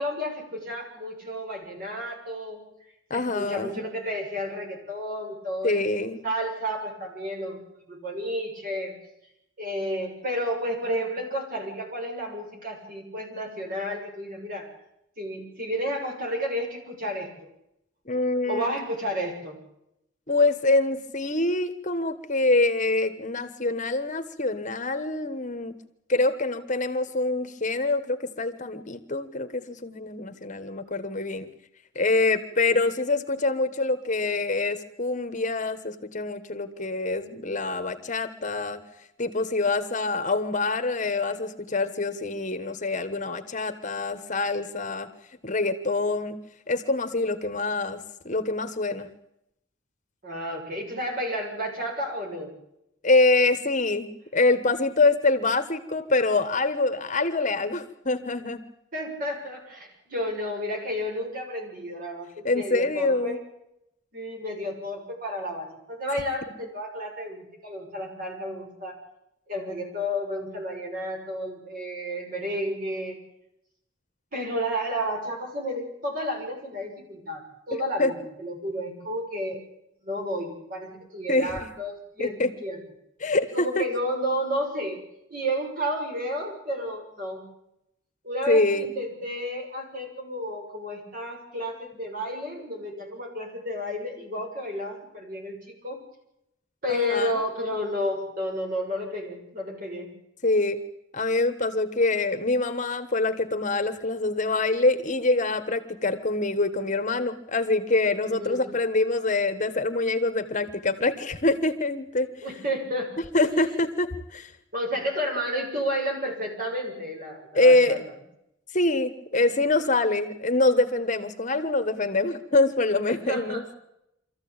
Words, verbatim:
Colombia se escucha mucho vallenato, se escucha Ajá, mucho lo que te decía el reggaetón y todo esto, sí. salsa, pues también los- el grupo Nietzsche, eh, pero pues por ejemplo en Costa Rica, ¿cuál es la música así pues nacional que tú dices, mira, si, si vienes a Costa Rica tienes que escuchar esto, o vas a Mm, escuchar esto? pues en sí, como que nacional, nacional, mm, creo que no tenemos un género, creo que está el tambito, creo que eso es un género nacional, no me acuerdo muy bien. Eh, pero sí se escucha mucho lo que es cumbia, se escucha mucho lo que es la bachata, tipo si vas a, a un bar, eh, vas a escuchar sí o sí, no sé, alguna bachata, salsa, reggaetón, es como así lo que más, lo que más suena. Ah, ok. ¿Y tú sabes bailar bachata o no? Eh, sí, el pasito este el básico, pero algo, algo le hago. Yo no, mira que yo nunca he aprendido, la verdad soy ¿En medio torpe, serio? sí, medio torpe para la bachata. Sé bailar de toda clase de música, me gusta la salsa, me gusta el reggaetón, me gusta el vallenato, el, eh, el merengue, pero la, la bachata se me, toda la vida se me ha dificultado, toda la vida, te lo juro, es como que no doy, parece que tuviera Sí. dos pies izquierdos, como que no, no, no sé, y he buscado videos, pero no. Una vez Sí. intenté hacer como, como estas clases de baile, me metía como a clases de baile y wow que bailaba súper bien el chico, Ajá. pero, pero no, no, no, no, no le pegué, no le pegué. Sí, a mí me pasó que mi mamá fue la que tomaba las clases de baile y llegaba a practicar conmigo y con mi hermano. Así que nosotros Mm. aprendimos de, de ser muñecos de práctica prácticamente. O sea que tu hermano y tú bailan perfectamente la, la Eh, bachata. sí, eh, sí nos sale, nos defendemos, con algo nos defendemos por lo menos.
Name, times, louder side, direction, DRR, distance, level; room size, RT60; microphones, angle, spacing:
voice 1, 0.0-2.6 3.1-8.9 9.6-14.7 15.2-17.3 18.4-19.6 50.2-52.5 58.9-63.4 64.1-68.9 69.5-73.2 74.3-79.6 80.0-82.8 83.5-85.0 85.3-87.4 88.2-96.0 96.8-100.1 108.2-108.6 112.4-113.1 113.4-113.5 114.7-118.0 123.1-123.6, equal, 45° right, 0 dB, 7.1 m, -31 dB
voice 2, 3.1-3.8 5.6-6.2 18.1-18.7 20.3-25.7 26.1-31.5 31.9-38.8 39.2-45.1 45.4-46.4 46.7-48.0 48.2-49.1 53.0-58.6 62.4-63.4 77.7-78.1 81.3-81.7 82.2-82.5 83.2-83.8 88.5-88.9 96.9-97.4 100.4-100.8 101.1-112.3 113.3-114.5 117.5-118.0 118.7-123.6, left 2 dB, 40° left, 9 dB, 1.4 m, -25 dB
24.5 x 14.5 x 8.8 m, 0.82 s
head